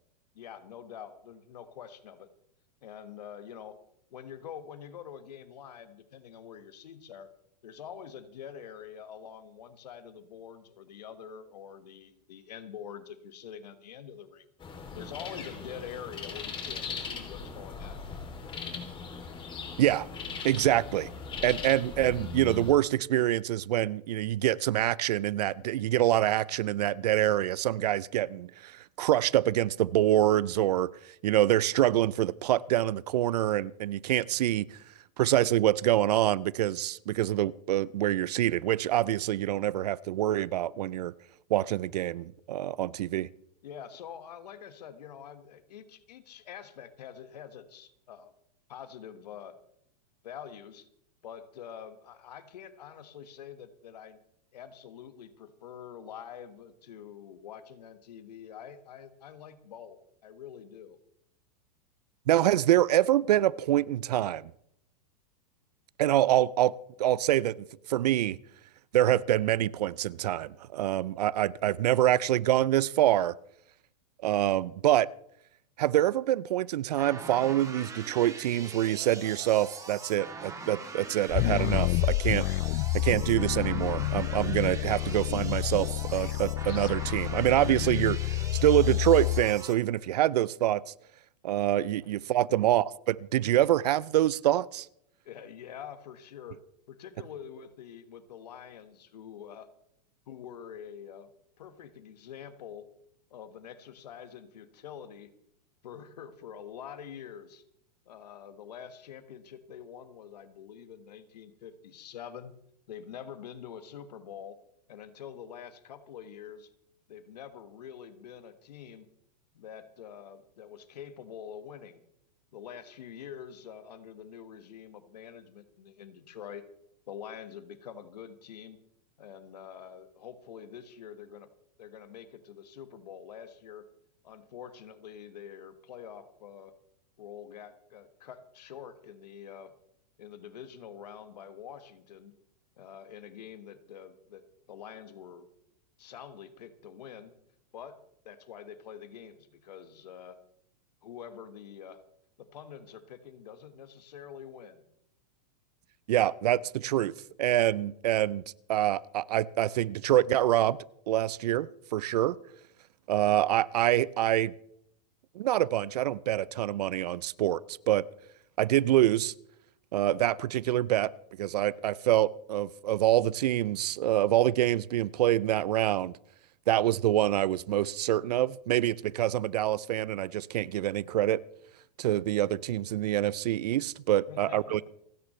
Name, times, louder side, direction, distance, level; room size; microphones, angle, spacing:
voice 1, 0.3-2.3 2.8-3.8 4.1-7.3 7.6-14.4 14.9-18.0 43.6-48.3 48.7-49.6 50.2-50.9 51.2-54.2 54.5-61.0 95.2-99.7 100.3-101.3 101.6-102.9 103.3-105.3 105.8-107.6 108.0-112.5 112.9-114.6 114.9-116.7 117.1-119.1 119.5-122.0 122.5-126.6 127.1-128.8 129.2-131.5 131.8-133.9 134.2-136.7 137.2-139.7 140.2-142.3 142.8-145.5 146.0-147.3 147.7-148.0 148.2-150.4 151.0-152.0 152.4-154.8 184.3-184.9, left 8 dB, 70° left, 1.6 m, -46 dB
sound 1, 14.6-22.7, left 5 dB, 25° left, 3.0 m, -39 dB
voice 2, 20.4-21.1 21.4-30.9 31.2-34.8 35.2-41.1 41.5-43.3 62.3-64.5 66.0-66.7 67.0-68.4 68.9-73.4 74.2-75.1 75.8-82.5 82.9-90.8 91.4-94.9 156.1-157.1 157.4-158.4 158.7-160.8 161.1-162.4 163.1-164.5 165.4-168.0 168.6-169.3 169.9-171.1 171.4-176.1 176.7-181.4 182.0-184.9, right 13 dB, 70° right, 0.5 m, -26 dB
sound 2, 77.0-89.8, right 4 dB, 15° right, 2.7 m, -43 dB
sound 3, 81.3-89.4, left 19 dB, 40° left, 0.5 m, -29 dB
29.0 x 9.7 x 3.2 m
hypercardioid pair, 110°, 21 cm